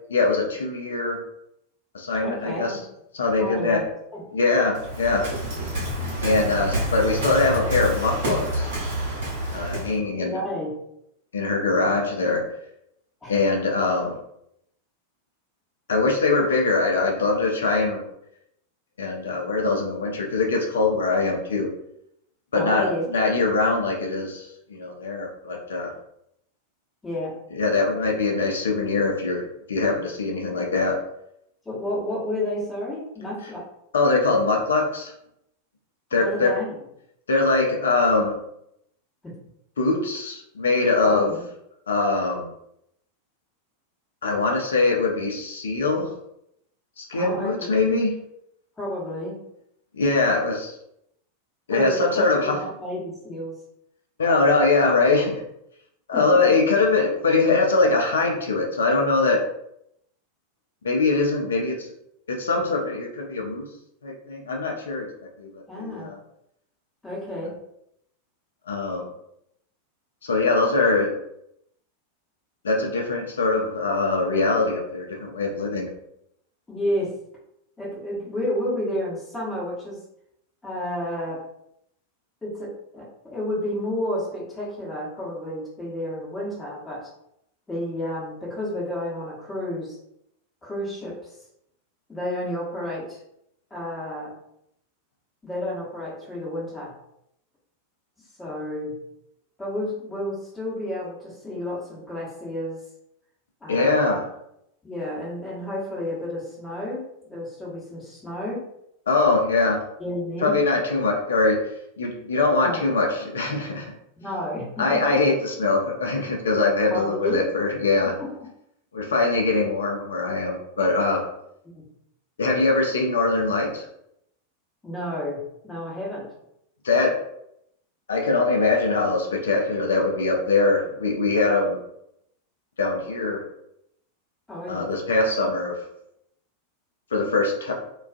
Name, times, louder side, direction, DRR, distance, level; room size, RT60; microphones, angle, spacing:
voice 1, 0.1-1.2 1.9-2.8 3.1-3.8 4.3-5.2 6.2-8.7 9.5-10.4 11.3-12.4 13.3-14.1 15.9-18.0 19.0-21.7 22.5-25.9 27.5-29.4 29.7-30.9 33.9-35.1 36.1-36.5 37.3-38.4 39.8-41.3 41.9-42.5 44.2-46.1 47.0-48.1 49.9-50.8 51.7-52.5 54.2-55.4 56.1-59.4 60.8-61.9 62.3-63.7 64.0-65.1 65.4-66.2 68.7-69.1 70.2-71.1 72.6-75.9 103.7-104.2 109.1-109.8 110.4-111.6 112.0-113.9 114.8-118.1 118.9-121.2 122.4-123.8 126.8-127.1 128.1-131.8 132.8-133.4 134.7-135.8 137.1-137.8, left 3 dB, 70° left, 1 dB, 0.5 m, -22 dB
voice 2, 2.2-2.8 3.4-3.9 4.1-4.2 10.1-10.7 13.2-13.3 22.5-23.0 27.0-27.3 31.6-33.6 36.1-36.7 39.2-39.4 41.0-41.4 47.1-47.7 48.8-49.4 51.7-53.6 56.1-56.2 65.7-66.1 67.0-67.6 76.7-77.1 77.8-80.0 80.6-81.4 82.4-87.1 87.7-90.0 90.6-91.4 92.1-93.2 93.7-94.3 95.4-96.9 98.4-99.0 99.6-102.8 103.6-104.3 104.8-108.6 110.0-110.6 112.6-112.8 114.2-115.2 116.9-117.5 118.2-118.5 121.7-121.9 124.8-126.3 134.5-134.9, left 1 dB, 10° left, -6 dB, 1.0 m, -31 dB
Waves surf, 4.7-10.0, equal, 55° right, 0.8 m, -28 dB
2.3 x 2.3 x 2.3 m, 0.77 s
figure-of-eight pair, 90°, 0 cm